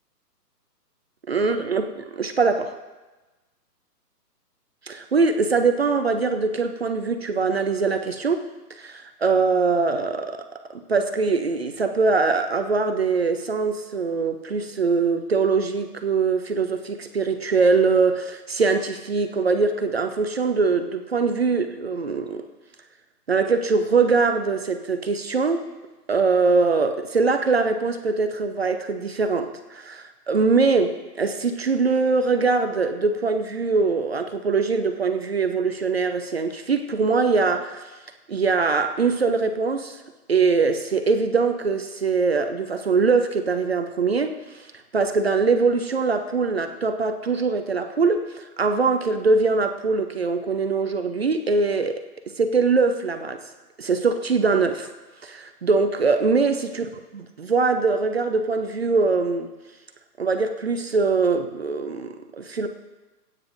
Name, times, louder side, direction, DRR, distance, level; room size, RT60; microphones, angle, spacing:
voice 1, 1.3-2.7 4.9-8.4 8.8-10.5 10.7-22.4 23.3-25.7 26.1-37.8 38.3-40.0 40.3-44.6 44.9-52.0 52.4-53.4 53.8-54.9 55.2-56.7 57.4-59.5 60.2-62.7, right 4 dB, 40° right, 7 dB, 0.5 m, -22 dB
24.0 x 9.1 x 2.6 m, 1.2 s
hypercardioid pair, 165°, 48 cm